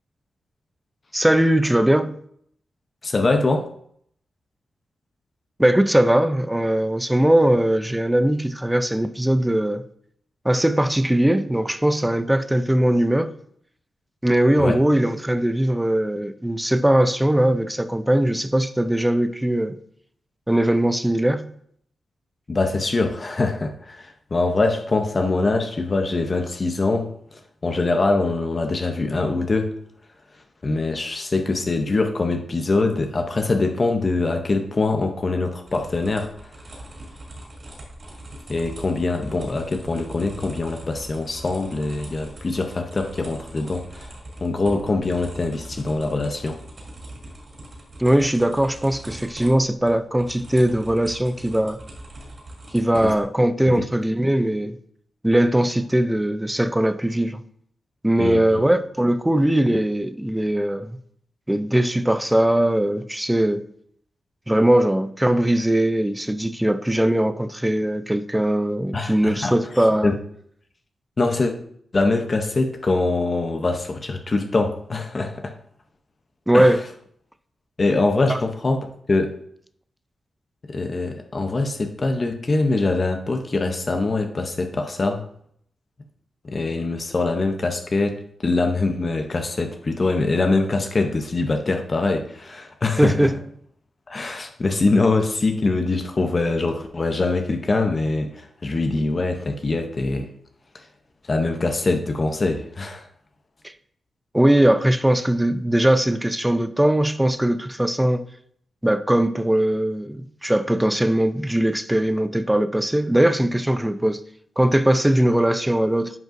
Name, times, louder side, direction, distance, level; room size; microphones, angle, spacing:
voice 1, 1.1-2.2 5.6-9.8 10.4-13.3 14.2-19.8 20.5-21.5 48.0-51.8 52.7-54.8 55.2-57.4 58.0-61.0 61.5-63.6 64.5-70.1 76.5-76.8 78.3-78.4 93.0-93.3 103.6-103.7 104.3-108.2 108.8-114.2 114.6-116.2, right 1 dB, 10° right, 0.4 m, -20 dB
voice 2, 3.0-3.7 14.6-14.8 22.5-29.7 30.6-36.5 38.5-44.1 44.4-46.6 53.0-53.1 53.7-53.8 58.2-58.6 68.9-69.5 70.0-70.2 71.2-71.5 71.9-75.5 76.5-76.7 77.8-79.3 80.7-85.2 86.4-93.3 94.1-100.3 100.7-100.9 101.2-103.1, left 3 dB, 35° left, 0.7 m, -23 dB
sound 1, 35.7-53.2, right 1 dB, 45° right, 3.0 m, -41 dB
10.5 x 5.3 x 2.6 m
wide cardioid pair, 110°, 0 cm